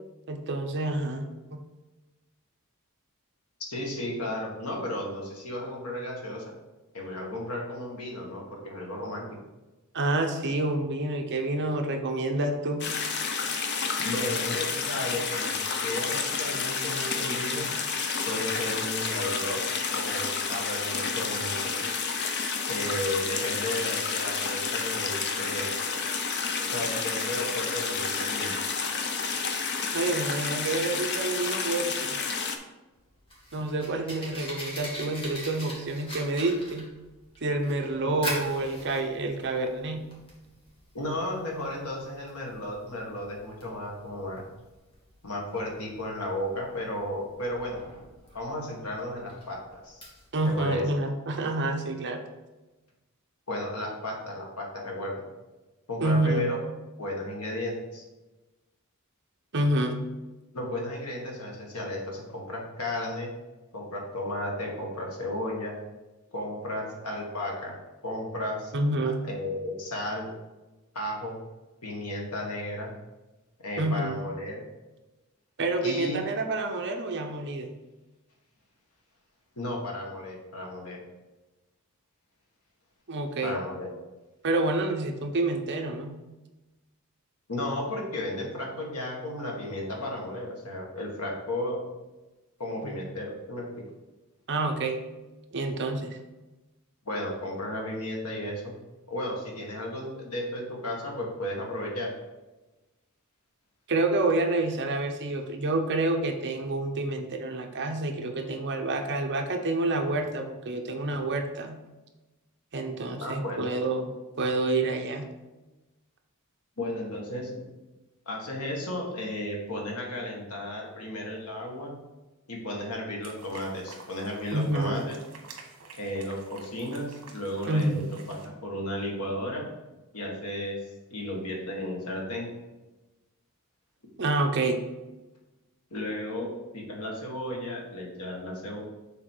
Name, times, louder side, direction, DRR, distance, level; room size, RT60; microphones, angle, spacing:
voice 1, 0.3-1.6 9.9-12.9 29.9-32.1 33.5-36.9 37.4-40.0 50.3-52.2 56.0-56.4 59.5-60.0 68.7-69.2 73.8-74.2 75.6-77.7 83.1-83.6 84.4-86.2 94.5-95.0 95.5-96.2 103.9-111.8 112.7-114.1 114.4-115.3 124.5-125.0 127.7-128.1 134.2-134.8, right 2 dB, 55° right, 4 dB, 0.9 m, -28 dB
voice 2, 3.7-6.5 6.9-9.3 14.0-17.7 18.3-19.6 19.9-21.7 22.7-25.7 26.7-28.6 40.9-44.4 45.2-47.8 48.3-50.0 50.4-50.8 53.5-55.2 55.9-56.6 57.0-58.0 60.5-63.3 63.7-65.7 66.3-67.7 68.0-68.7 69.2-70.3 70.9-71.4 71.8-72.9 73.6-74.6 75.8-76.3 79.5-81.0 83.4-83.9 87.5-91.8 92.6-93.8 97.0-98.7 99.1-102.1 113.2-113.7 116.8-117.5 118.2-121.9 122.5-125.2 126.0-128.4 128.6-129.7 130.1-130.8 131.1-132.5 135.9-138.8, left 1 dB, 80° left, -1 dB, 1.7 m, -34 dB
sound 1, 12.8-32.6, left 5 dB, 50° left, 0.7 m, -30 dB
Fire, 32.9-50.6, equal, 25° left, 1.9 m, -42 dB
sound 2, 123.2-128.5, right 4 dB, 70° right, 1.3 m, -49 dB
7.0 x 4.0 x 4.6 m, 1.1 s
head